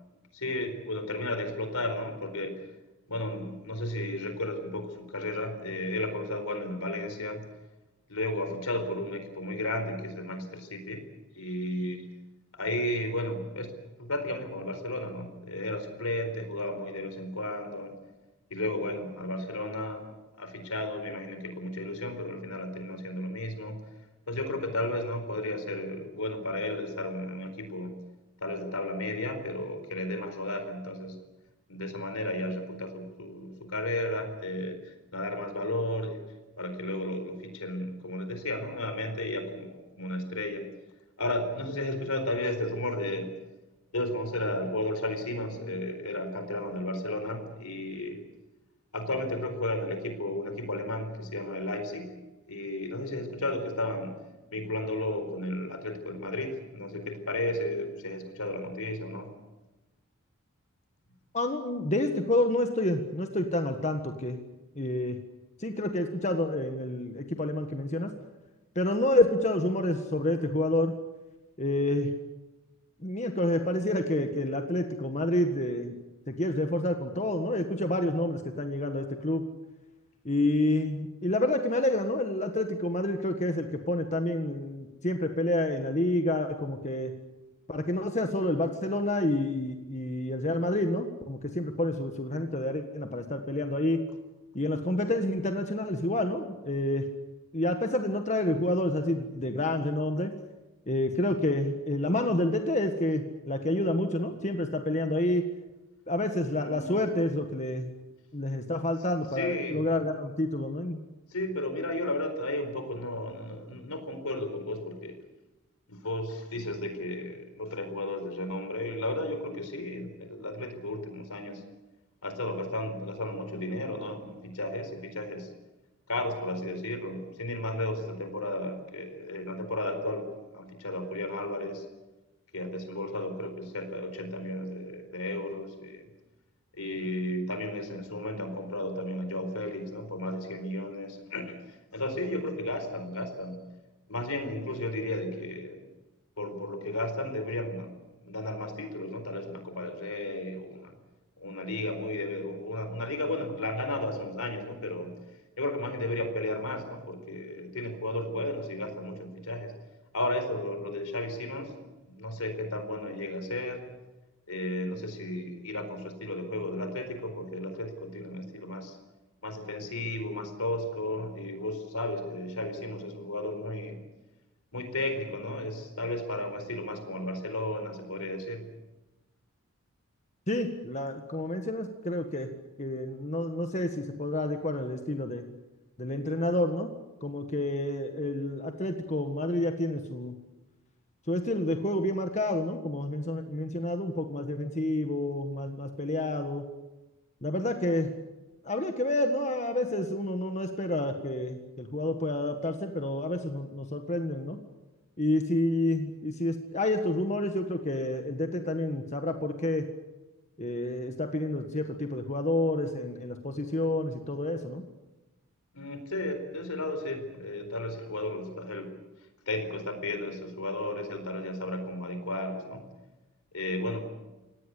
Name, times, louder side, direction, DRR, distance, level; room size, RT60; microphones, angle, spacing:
voice 1, 0.3-2.6 3.1-7.5 8.1-11.0 11.4-12.1 12.5-13.7 14.0-17.9 18.5-23.8 24.3-28.0 28.4-31.2 31.7-34.8 35.1-36.2 36.6-40.6 41.2-43.3 43.9-48.2 48.9-52.1 52.5-54.1 54.5-59.3 106.6-107.0 109.4-109.8 111.3-115.2 115.9-121.6 122.2-125.5 126.1-130.3 130.5-131.8 132.5-136.0 136.7-141.5 141.9-143.7 144.1-145.8 146.4-148.0 148.2-150.9 151.4-155.1 155.6-159.7 160.1-161.7 162.1-163.8 164.5-169.0 169.4-173.9 174.7-178.7 215.7-218.9 219.5-222.8 223.5-224.0, left 1 dB, 85° left, 8 dB, 4.4 m, -33 dB
voice 2, 61.3-64.4 64.7-65.2 65.6-68.1 68.7-70.9 71.6-72.1 73.0-76.0 76.3-79.4 80.2-87.1 87.7-94.0 94.5-97.0 97.5-100.3 100.9-105.4 106.1-107.9 108.3-111.0 180.5-182.5 182.8-185.4 186.0-186.9 187.2-190.4 191.3-196.6 197.4-198.1 198.6-204.6 205.2-209.8 210.6-214.8, left 1 dB, 30° left, 6 dB, 1.6 m, -29 dB
25.5 x 18.5 x 8.4 m, 1.1 s
head